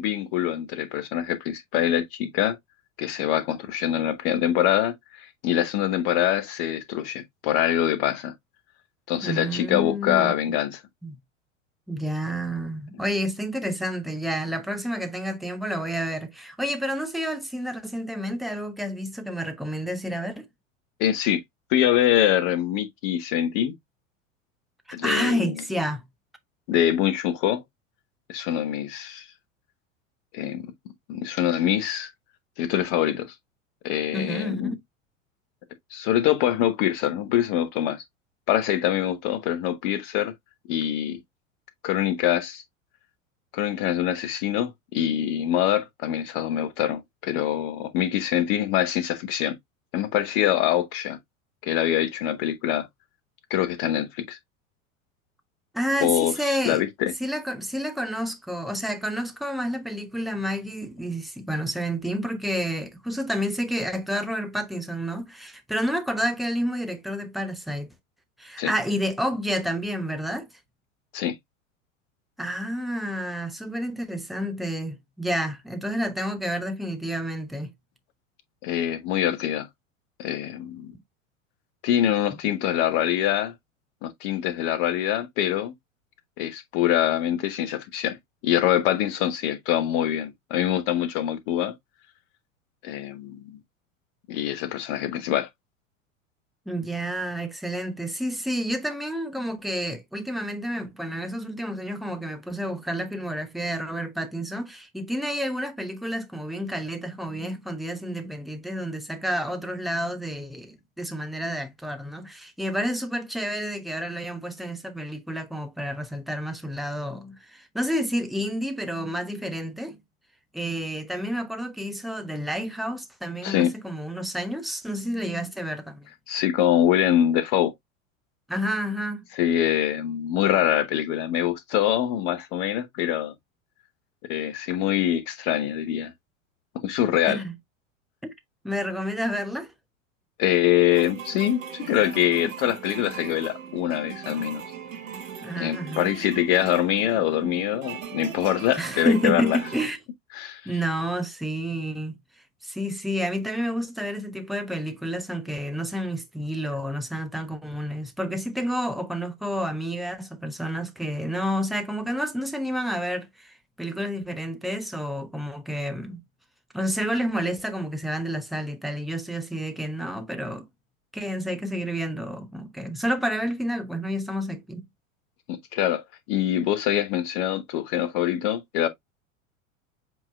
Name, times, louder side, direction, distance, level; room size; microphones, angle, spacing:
voice 1, 0.0-2.6 3.0-8.3 9.1-10.8 21.0-21.4 21.7-23.7 24.9-25.5 26.7-27.6 28.3-29.2 30.3-30.7 31.1-32.1 32.6-33.3 33.8-34.7 35.9-38.0 38.5-40.3 40.7-41.2 41.8-42.6 43.5-49.6 49.9-51.2 51.6-52.9 53.5-54.4 56.0-56.3 56.6-57.1 68.6-68.7 71.1-71.3 78.6-79.7 80.2-80.9 81.8-83.5 84.0-85.7 86.4-88.2 88.4-91.7 92.8-93.6 94.3-95.5 123.4-123.7 126.3-127.7 129.3-133.3 134.3-136.1 136.8-137.4 140.4-144.6 145.6-149.6 150.3-150.7 175.5-176.0 176.3-178.9, left 11 dB, 45° left, 1.0 m, -24 dB
voice 2, 9.2-10.3 11.0-11.2 11.9-20.4 25.0-26.0 34.1-34.8 55.7-56.8 57.2-67.9 68.4-70.5 72.4-77.7 96.7-120.0 120.5-126.1 128.5-129.2 137.3-137.5 138.2-138.3 138.6-139.7 145.4-146.1 148.8-150.0 150.7-152.2 152.6-166.2 166.7-170.7 171.1-174.8, equal, ahead, 0.4 m, -30 dB
sound 1, 140.9-149.9, right 7 dB, 75° right, 1.2 m, -39 dB
7.4 x 2.8 x 2.2 m
figure-of-eight pair, 85°, 40 cm